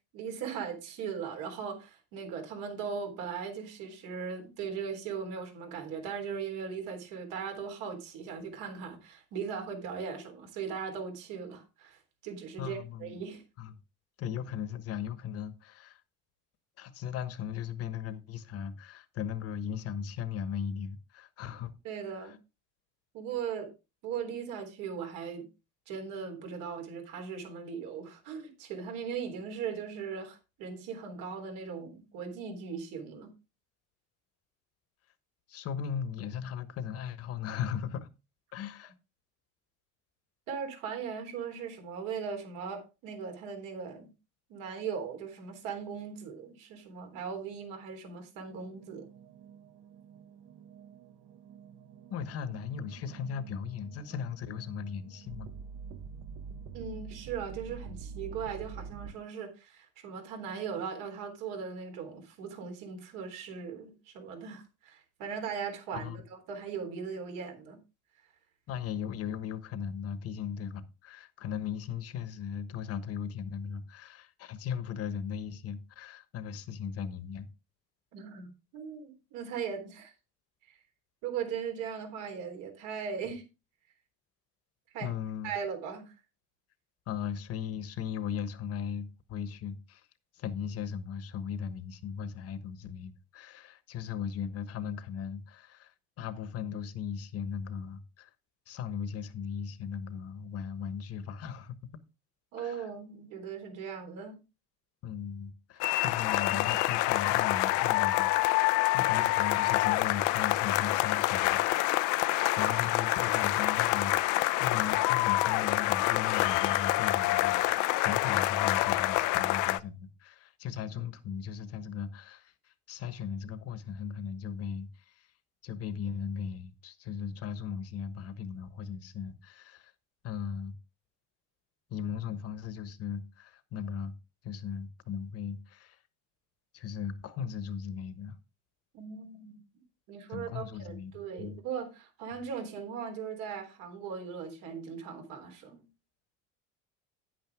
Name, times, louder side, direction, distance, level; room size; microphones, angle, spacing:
voice 1, 0.1-13.4 21.8-22.4 23.1-23.7 24.0-25.5 25.9-33.3 40.5-44.1 44.5-49.1 56.7-67.8 78.1-80.1 80.7-80.8 81.2-83.4 84.9-85.1 85.4-86.1 102.5-104.4 138.9-139.6 140.1-145.9, right 6 dB, 75° right, 3.7 m, -39 dB
voice 2, 12.6-13.2 13.6-13.8 14.2-16.0 16.8-21.7 22.2-22.3 35.5-38.1 38.5-38.9 52.1-55.5 65.9-66.2 68.7-77.5 83.3-83.4 85.0-85.5 87.1-90.1 90.3-98.3 98.7-101.8 102.6-102.9 105.0-125.3 125.6-129.9 130.2-130.8 131.9-134.1 134.4-136.0 136.7-138.4 140.3-141.1 141.4-141.6, left 7 dB, 50° left, 1.3 m, -38 dB
sound 1, 48.5-59.1, right 6 dB, 55° right, 0.9 m, -47 dB
sound 2, 105.8-119.8, left 17 dB, 70° left, 0.6 m, -27 dB
10.0 x 9.2 x 3.5 m
cardioid pair, 135°, 31 cm